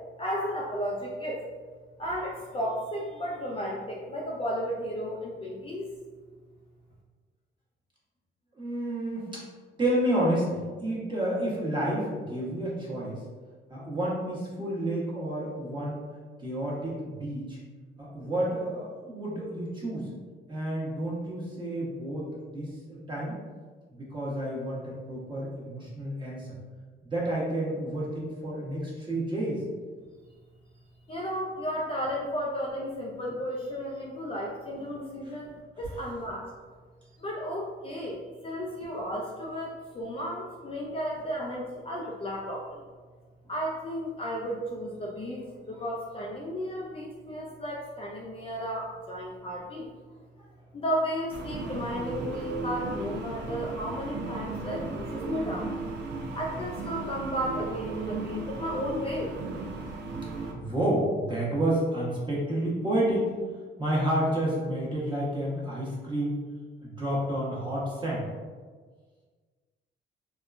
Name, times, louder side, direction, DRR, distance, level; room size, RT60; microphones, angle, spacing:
voice 1, 0.2-1.4 2.0-5.9 31.1-36.5 37.2-42.8 43.5-45.4 45.7-49.9 50.7-55.7 56.3-59.3, equal, 30° left, -2 dB, 0.4 m, -33 dB
voice 2, 8.6-9.4 9.8-13.2 13.7-16.0 16.4-17.6 18.0-20.1 20.5-23.4 23.9-26.5 27.0-29.6 35.3-35.4 60.5-63.3 63.8-66.4 66.8-68.2, right 1 dB, 25° right, -6 dB, 1.1 m, -30 dB
sound 1, 51.3-60.5, right 3 dB, 60° right, 0.6 m, -36 dB
3.5 x 2.2 x 2.5 m, 1.5 s
cardioid pair, 90°, 20 cm